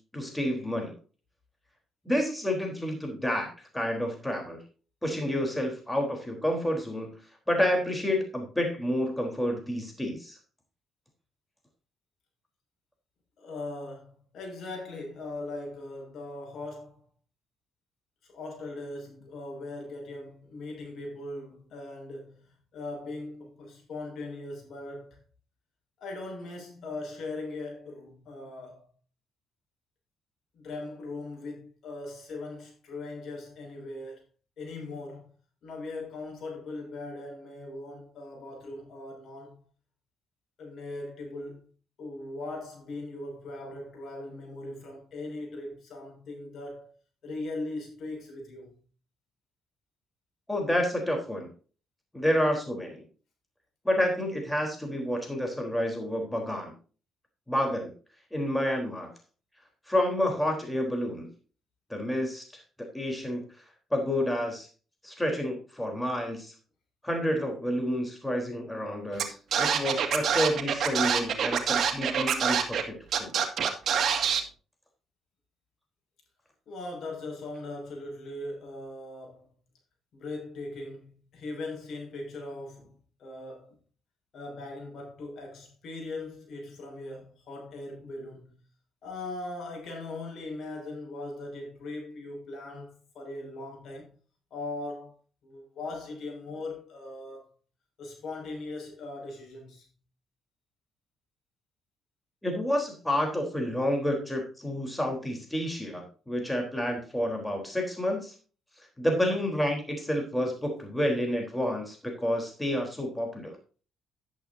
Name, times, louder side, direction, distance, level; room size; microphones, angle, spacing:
voice 1, 0.1-0.9 2.0-3.5 3.7-4.6 5.0-7.2 7.5-10.4 50.5-51.5 52.1-53.1 53.8-56.7 57.5-57.9 58.3-59.1 59.9-61.3 61.9-62.4 62.8-63.4 63.9-64.7 65.0-66.5 67.0-73.3 102.4-108.3 109.0-113.6, equal, 10° left, 3.8 m, -29 dB
voice 2, 13.4-17.0 18.2-25.2 26.0-28.8 30.5-34.2 34.6-35.3 35.6-39.6 40.6-41.6 42.0-46.9 47.2-48.8 76.7-79.5 80.1-83.8 84.3-88.6 89.0-94.2 94.5-97.5 98.0-99.9, left 2 dB, 65° left, 6.1 m, -40 dB
Scratching (performance technique), 69.2-69.3 69.5-72.8 73.1-74.4, right 7 dB, 60° right, 2.3 m, -25 dB
11.0 x 10.5 x 2.7 m
cardioid pair, 90°, 0 cm